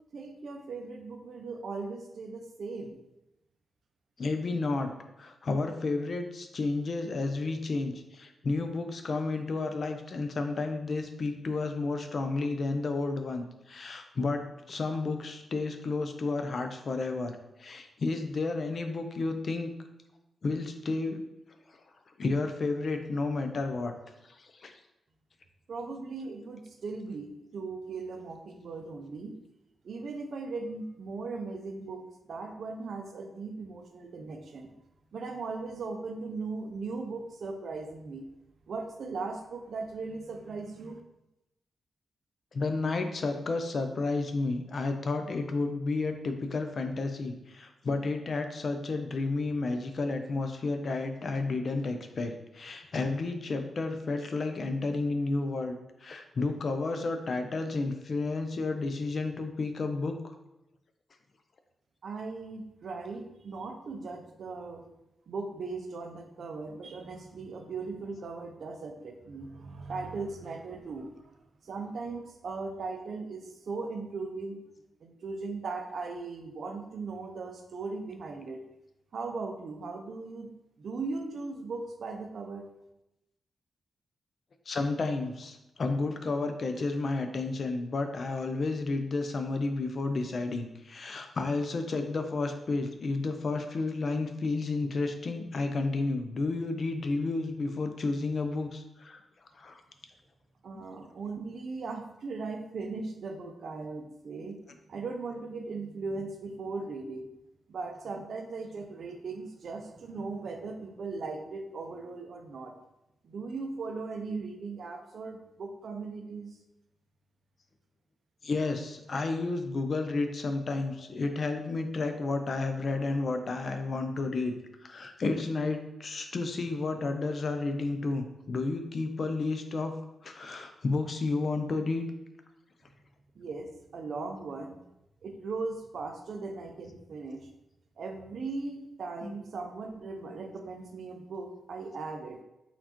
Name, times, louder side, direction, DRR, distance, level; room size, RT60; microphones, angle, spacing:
voice 1, 0.1-3.0 25.7-29.4 29.8-34.7 35.1-38.3 38.7-41.0 62.0-64.8 65.3-71.3 71.6-74.6 75.0-78.6 79.1-80.5 80.8-82.6 100.6-104.6 104.9-107.3 107.7-112.7 113.2-116.6 133.4-134.8 135.2-137.5 138.0-142.4, right 3 dB, 60° right, 4 dB, 0.5 m, -38 dB
voice 2, 4.2-4.9 5.2-19.7 20.4-21.2 22.2-23.9 24.4-24.7 42.5-60.3 84.7-99.2 99.5-99.8 118.4-124.5 124.8-129.9 130.2-132.1 139.2-139.4, left 3 dB, 45° left, 6 dB, 0.4 m, -31 dB
4.2 x 3.8 x 2.9 m, 0.92 s
wide cardioid pair, 145°, 0 cm